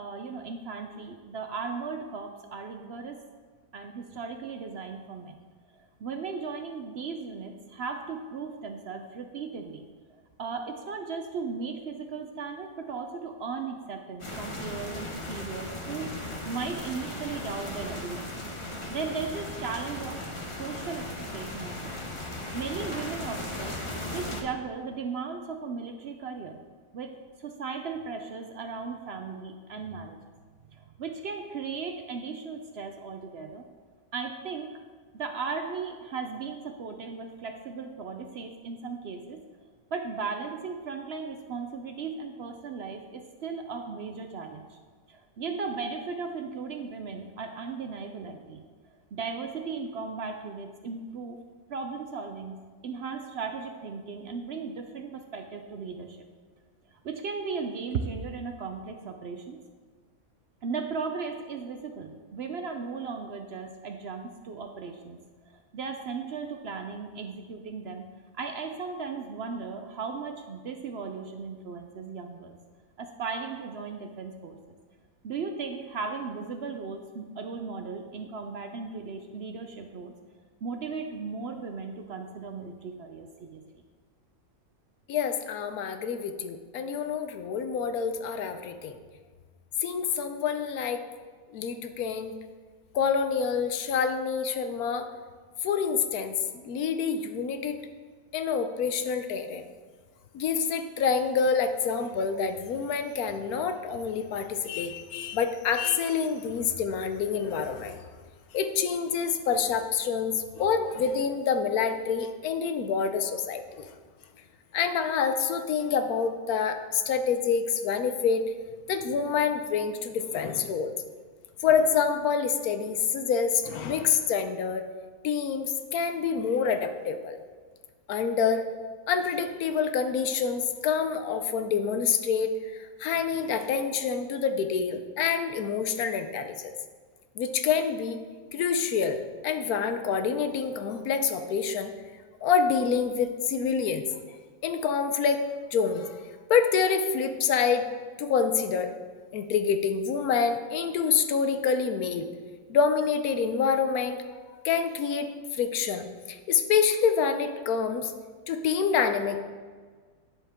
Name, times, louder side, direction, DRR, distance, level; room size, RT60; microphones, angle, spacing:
voice 1, 0.0-3.2 3.7-5.4 5.7-9.9 10.4-18.4 18.9-20.2 20.6-22.0 22.5-23.8 24.1-26.6 26.9-30.2 30.7-33.6 34.1-34.8 35.1-39.4 39.9-44.8 45.1-48.6 49.1-51.4 51.7-52.6 52.8-56.2 56.9-59.6 60.6-65.2 65.5-68.1 68.3-72.6 73.0-74.6 75.2-80.1 80.6-83.8, right 5 dB, 60° right, 5 dB, 0.7 m, -36 dB
sound 1, 14.2-24.4, left 1 dB, 25° left, 0.8 m, -37 dB
voice 2, 85.1-89.0 89.8-91.0 91.5-92.3 92.9-95.1 95.6-97.8 98.3-99.7 100.3-108.0 108.5-113.9 114.7-118.5 118.9-120.9 121.6-124.8 125.2-127.4 128.1-128.7 129.1-136.7 137.4-138.2 138.5-141.9 142.4-144.1 144.6-145.4 145.7-146.2 146.5-147.9 148.2-148.9 149.3-152.3 152.7-154.2 154.6-158.1 158.5-159.4, left 6 dB, 90° left, 8 dB, 1.2 m, -27 dB
9.9 x 7.2 x 3.6 m, 1.5 s
omnidirectional pair, 1.5 m